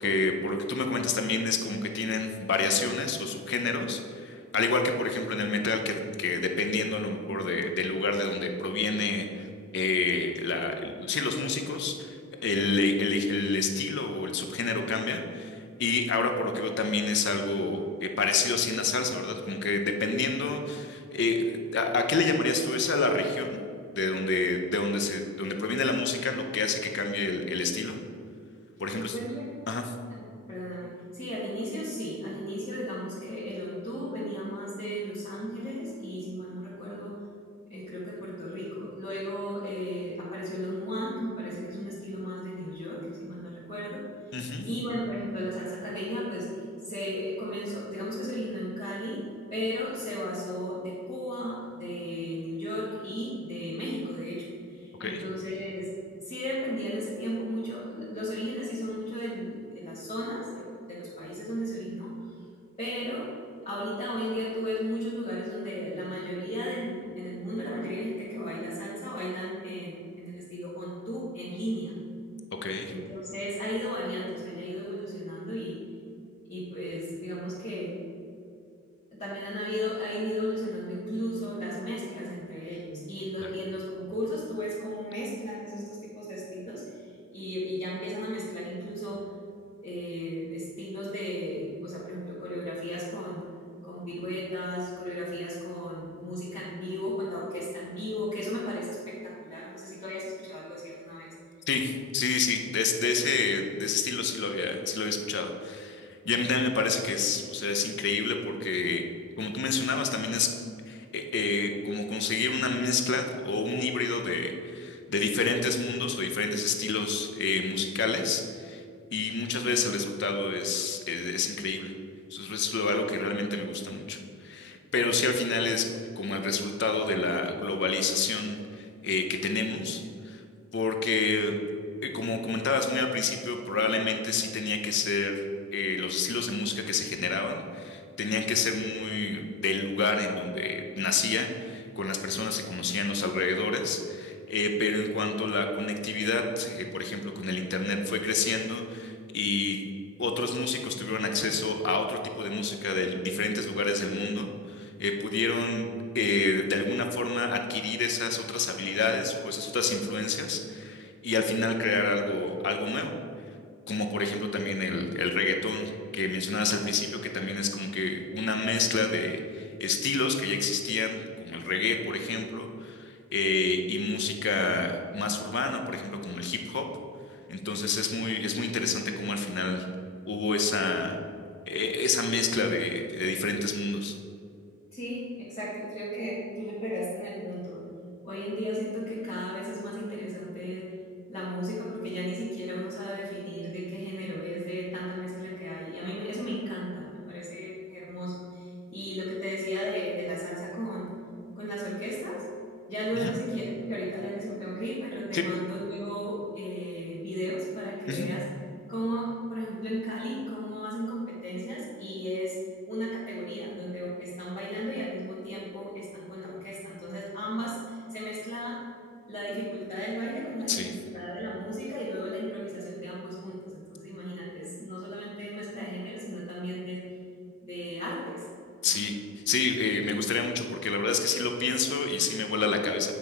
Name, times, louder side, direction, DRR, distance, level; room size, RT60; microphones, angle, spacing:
voice 1, 0.0-9.5 9.7-12.2 12.4-23.6 23.9-28.0 28.8-29.2 29.7-29.8 44.3-44.7 55.0-55.2 72.6-72.9 83.4-83.5 101.7-109.0 109.4-110.5 110.9-118.8 119.1-121.9 122.3-125.9 126.2-130.4 130.7-131.6 132.0-135.4 135.7-149.8 150.2-155.9 156.1-163.2 163.9-176.8 177.5-179.9 180.3-181.2 181.7-184.2 203.2-203.3 205.3-205.4 208.1-208.3 220.7-220.9 228.8-229.2 229.5-233.2, left 4 dB, 55° left, 6 dB, 0.7 m, -29 dB
voice 2, 29.1-29.5 30.5-37.2 37.7-44.4 44.6-49.2 49.5-55.9 56.2-62.4 62.8-63.3 63.6-72.0 72.9-75.8 76.5-78.0 79.1-89.3 89.8-93.4 93.8-101.3 184.9-187.9 188.2-190.9 191.3-201.1 201.5-202.4 202.9-208.5 208.9-212.6 212.9-218.8 219.3-227.1 227.6-228.5 228.8-229.0, equal, 25° left, -8 dB, 1.6 m, -35 dB
8.5 x 5.9 x 4.6 m, 2.5 s
head